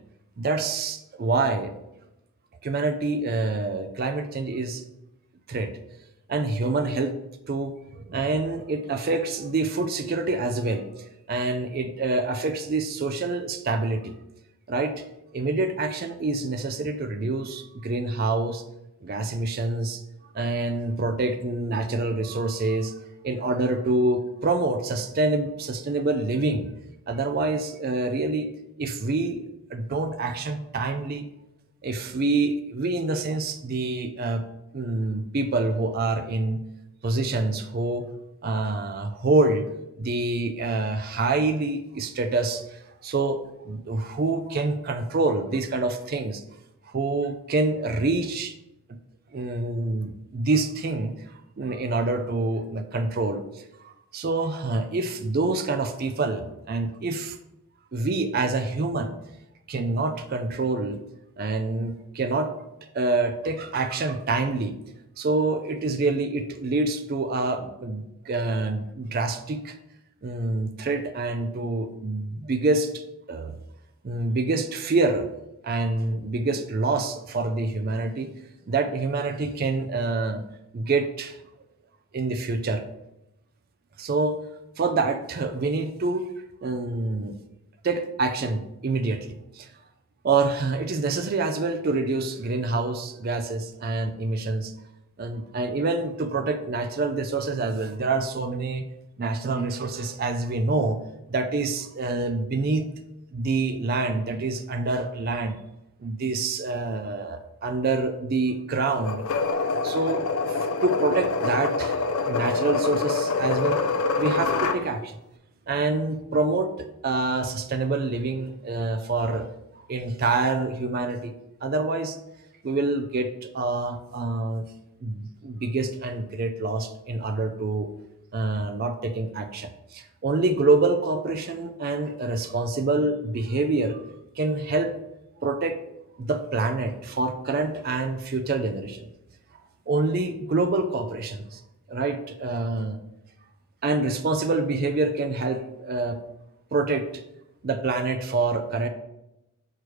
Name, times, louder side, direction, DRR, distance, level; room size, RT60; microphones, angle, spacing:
voice 1, 0.4-1.7 2.6-4.8 5.5-5.7 6.3-7.2 7.5-14.1 14.7-15.0 15.3-18.6 19.0-20.0 20.3-22.9 23.2-26.7 27.1-28.5 28.8-29.4 29.7-31.3 31.8-34.4 34.7-36.6 37.0-38.1 38.4-39.7 40.0-46.4 46.9-48.5 49.3-51.1 51.6-57.4 57.9-59.2 59.7-61.0 61.4-62.5 62.8-64.8 65.2-69.8 70.2-73.0 73.3-73.5 74.0-75.3 75.6-78.3 78.7-80.4 80.7-81.4 82.1-82.8 84.0-84.4 84.8-86.3 86.6-87.4 87.8-89.7 90.2-94.7 95.2-98.8 99.2-101.0 101.3-102.9 103.3-105.6 106.0-109.2 109.8-113.8 114.2-115.2 115.7-119.5 119.7-121.3 121.6-122.2 122.6-124.6 125.0-127.9 128.3-134.0 134.4-134.9 135.4-135.8 136.2-139.1 139.9-141.6 141.9-143.0 143.8-146.2 146.7-147.2 147.6-148.9, right 3 dB, 40° right, 8 dB, 0.4 m, -26 dB
sound 1, 109.0-114.8, left 4 dB, 80° left, 0.5 m, -25 dB
6.5 x 3.1 x 4.8 m, 0.89 s
head